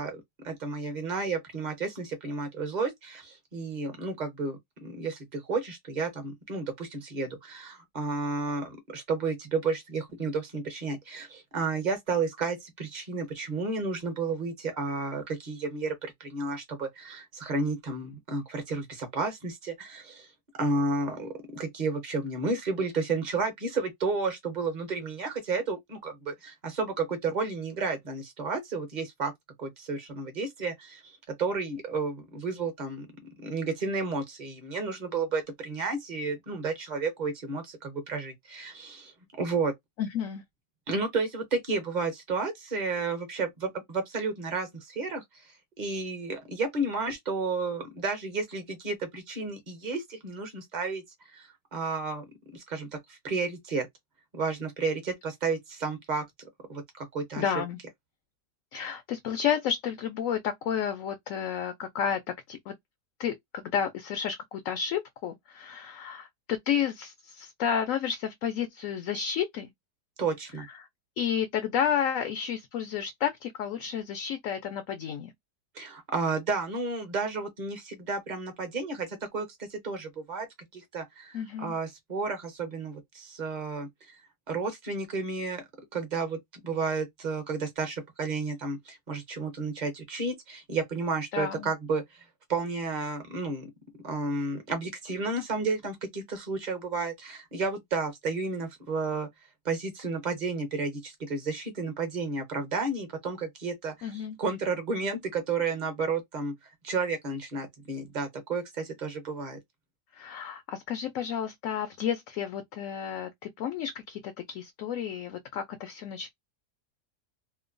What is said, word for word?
это моя вина, я принимаю ответственность, я принимаю твою злость. И, ну, как бы, м, если ты хочешь, то я там, ну, допустим, съеду, а, чтобы тебе больше таких вот неудобств не причинять. А, я стала искать причины, почему мне нужно было выйти, а, какие я меры предприняла, чтобы сохранить там э, квартиру в безопасности, а, какие вообще у меня мысли были. То есть я начала описывать то, что было внутри меня, хотя это, ну, как бы особо какой-то роли не играет в данной ситуации. Вот есть факт какой-то совершенного действия, который э, вызвал там негативные эмоции. И мне нужно было бы это принять и, ну, дать человеку эти эмоции как бы прожить. Вот. Мгм. Ну, то есть вот такие бывают ситуации вообще в, аб- в абсолютно разных сферах. И я понимаю, что даже если какие-то причины и есть, их не нужно ставить, а, скажем так, в приоритет. Важно в приоритет поставить сам факт вот какой-то Да. ошибки. То есть получается, что любое такое вот, э, какая-то акти вот ты, когда совершаешь какую-то ошибку, то ты с становишься в позицию защиты, Точно. и тогда еще используешь тактика "лучшая защита- это нападение". А, да, ну, даже вот не всегда прям нападение, хотя такое, кстати, тоже бывает в каких-то Мгм. а, спорах, особенно вот с а, родственниками, когда вот бывает, э, когда старшее поколение там может чему-то начать учить. И я понимаю, что это Да. как бы вполне, ну, ам, объективно, на самом деле, там в каких-то случаях бывает. Я вот, да, встаю именно в в позицию нападения периодически, то есть защиты, нападения, оправдания, и потом какие-то Мгм. контраргументы, которые, наоборот, там человека начинают обвинять. Да, такое, кстати, тоже бывает. А скажи, пожалуйста, а в детстве вот, э, ты помнишь какие-то такие истории, вот как это все начиналось?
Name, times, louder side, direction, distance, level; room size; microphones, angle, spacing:
voice 1, 0.0-20.3 20.6-29.3 29.6-31.1 31.4-33.1 33.4-39.1 39.4-39.7 40.9-45.2 45.8-53.9 54.3-56.2 56.7-57.4 70.2-70.7 75.7-80.5 80.7-83.9 84.5-85.6 85.9-86.4 86.6-92.0 92.5-93.7 94.0-99.3 99.6-109.6, right 4 dB, 35° right, 0.8 m, -32 dB
voice 2, 40.0-40.4 57.4-57.8 58.7-62.2 62.5-62.7 63.2-69.7 70.6-70.9 71.2-75.3 81.3-81.8 91.3-91.7 104.0-104.4 110.1-116.3, left 8 dB, 70° left, 0.8 m, -31 dB
2.9 x 2.1 x 2.4 m
omnidirectional pair, 1.8 m